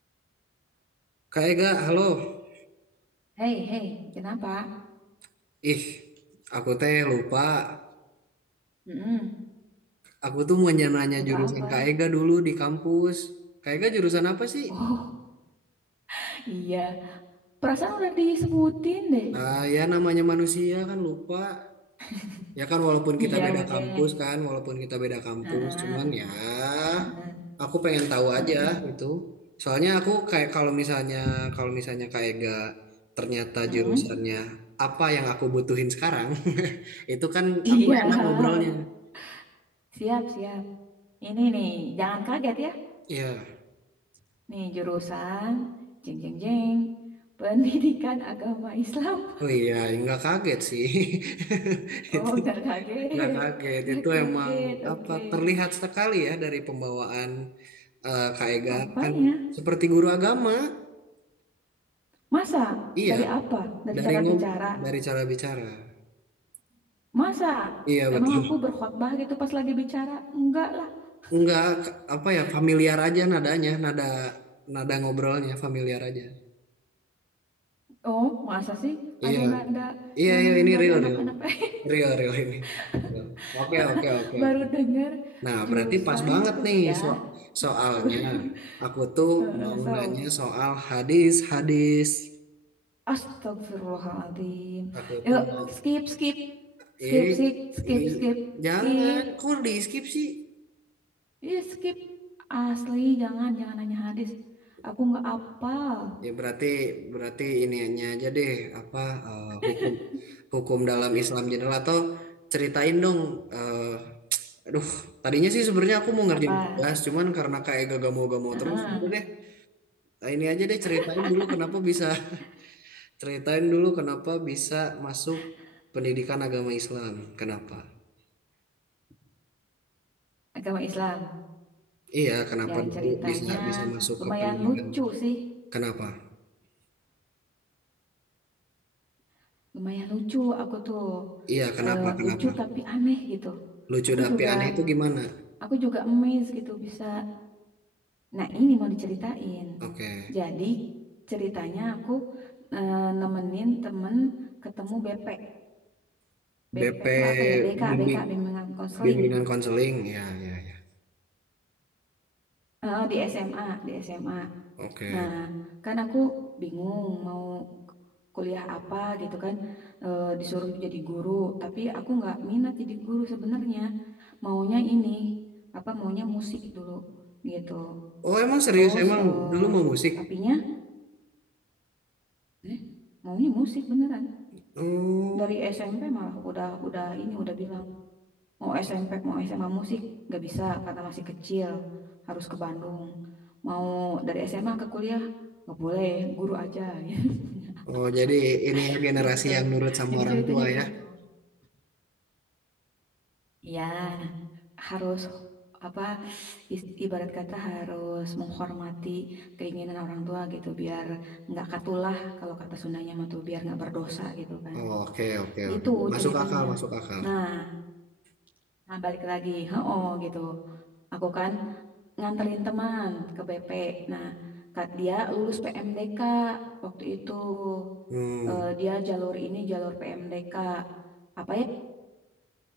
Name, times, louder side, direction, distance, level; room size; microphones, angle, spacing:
voice 1, 1.3-2.4 5.6-6.0 6.5-7.8 10.2-13.3 13.6-14.8 19.3-21.7 22.6-27.2 27.6-29.3 29.6-32.7 33.2-38.8 43.1-43.6 49.4-52.4 52.7-52.8 53.1-59.3 59.6-60.8 63.0-63.4 63.9-65.9 67.9-68.5 71.3-74.4 74.7-76.4 79.2-79.7 80.2-81.3 81.8-82.7 83.1-83.3 83.5-84.5 85.4-88.5 88.8-92.3 94.9-95.7 97.0-97.4 97.8-98.3 98.6-100.4 106.2-110.0 110.5-119.3 120.2-125.6 125.9-127.9 132.1-134.9 135.7-136.2 141.5-142.6 143.9-145.4 149.8-150.3 156.7-158.3 159.0-160.8 164.8-165.3 178.2-180.3 184.8-185.5 197.9-200.9 214.7-217.3 228.1-228.7, right 2 dB, 45° right, 1.1 m, -26 dB
voice 2, 3.4-4.7 8.9-9.3 11.3-11.8 14.7-15.1 16.1-17.2 17.6-19.3 22.0-22.4 23.2-24.1 25.4-26.1 26.9-27.4 28.4-28.8 31.2-31.5 33.7-34.0 37.6-38.6 39.1-39.4 40.0-40.6 41.2-42.8 44.5-45.7 46.0-46.9 47.4-49.3 52.1-53.4 53.8-55.5 58.7-59.4 62.3-62.7 63.1-64.8 67.1-67.7 68.1-70.9 71.2-71.3 72.3-72.5 78.0-79.0 79.2-79.9 80.3-81.7 82.6-83.1 83.4-87.2 87.9-88.8 89.4-90.1 93.1-96.3 97.1-97.5 97.8-98.3 98.8-99.2 101.4-101.9 102.5-104.3 104.8-106.1 109.6-109.9 116.3-116.8 118.5-119.1 120.8-121.1 125.3-125.5 130.5-131.3 132.7-133.9 134.2-135.4 139.7-141.2 141.8-143.6 144.2-144.7 145.7-147.2 148.3-149.8 150.3-150.8 151.3-152.2 152.7-154.3 154.8-155.4 156.7-159.3 162.8-164.5 165.1-165.5 165.8-166.3 166.6-167.6 168.3-173.9 174.2-175.3 175.9-177.0 177.4-178.0 178.8-179.8 180.3-180.6 182.6-182.8 183.2-184.3 185.3-187.8 188.6-190.0 190.3-191.8 192.3-193.1 193.6-195.3 195.7-197.7 198.7-201.1 203.6-204.3 204.8-205.4 205.8-214.8 215.7-216.8 217.2-217.7 218.9-220.6 221.1-221.8 222.2-224.3 224.7-226.6 227.0-227.9 228.5-230.8 231.5-231.6, right 1 dB, 10° right, 3.8 m, -29 dB
27.0 x 25.0 x 4.1 m
head